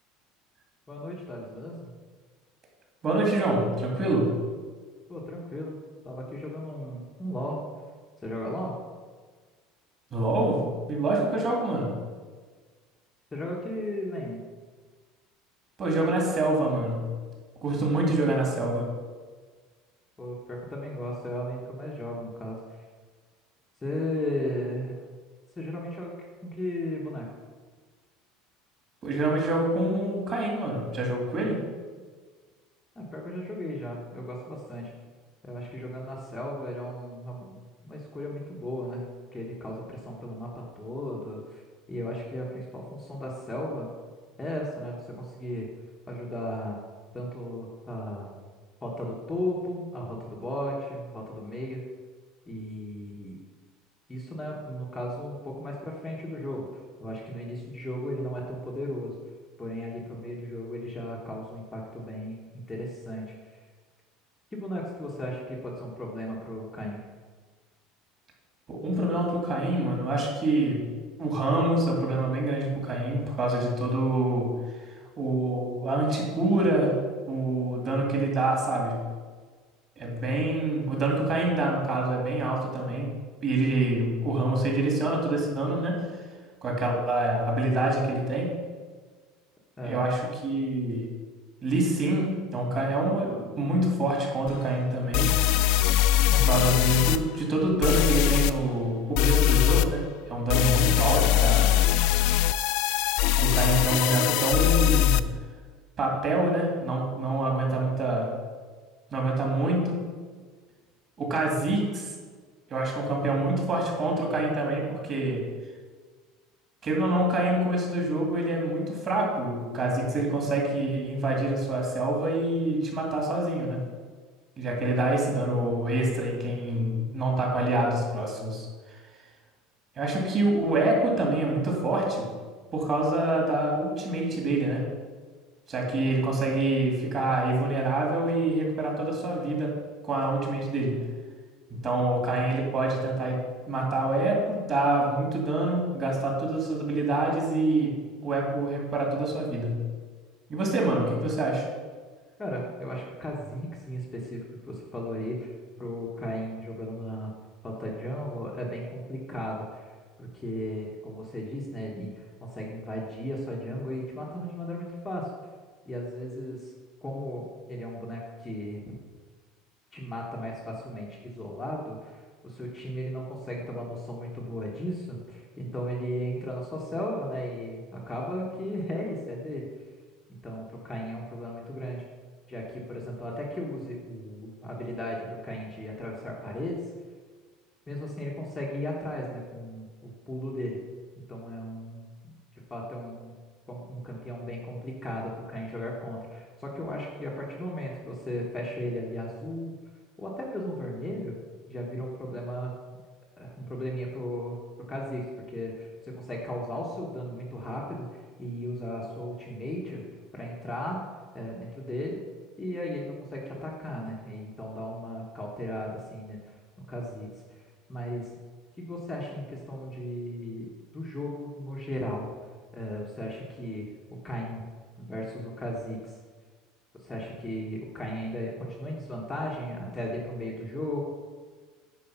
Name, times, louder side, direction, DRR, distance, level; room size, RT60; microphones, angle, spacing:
voice 1, 0.9-1.9 5.1-5.8 6.0-7.6 8.2-8.8 13.3-14.4 20.2-22.6 23.8-24.9 25.6-26.1 26.4-27.3 33.0-34.9 35.4-39.0 39.3-41.6 41.9-43.9 44.4-45.7 46.1-46.8 47.1-48.3 48.8-51.8 52.5-53.4 54.1-59.1 59.6-63.6 64.5-67.0 89.8-90.1 124.6-124.7 141.8-142.0 152.4-155.5 155.8-157.3 157.6-159.9 160.2-165.2 165.9-166.7 167.0-169.0 169.9-179.7 180.4-182.0 182.5-186.8 187.9-190.8 191.3-192.4 192.7-193.3 193.7-199.7 200.2-201.3 201.7-202.7 203.4-204.6 204.9-208.1 208.4-210.0 210.3-211.0 211.3-212.2 212.6-216.4 216.9-217.3 217.9-218.3 218.8-220.7 220.9-222.3 222.7-223.9 224.2-224.6 225.0-226.1 227.0-231.0, equal, 10° left, -3 dB, 1.1 m, -35 dB
voice 2, 3.0-4.4 10.1-12.0 15.8-17.1 17.6-18.9 29.0-31.7 68.7-70.9 71.2-74.6 75.2-77.0 77.3-79.1 80.0-83.1 83.4-86.2 86.6-88.5 89.8-91.1 91.6-95.3 96.3-101.8 103.4-105.3 106.0-108.3 109.1-110.1 111.2-112.1 112.7-115.4 116.8-123.8 124.6-129.0 130.0-132.3 132.7-134.8 135.7-139.7 140.0-141.1 141.7-143.4 143.7-147.9 148.2-149.8 150.5-151.7, right 2 dB, 25° right, -1 dB, 2.2 m, -26 dB
sound 1, 94.5-94.6 95.1-97.2 97.8-98.5 99.2-99.9 100.5-105.2, left 13 dB, 60° left, 0.3 m, -22 dB
9.6 x 4.7 x 5.8 m, 1.5 s
cardioid pair, 165°, 0 cm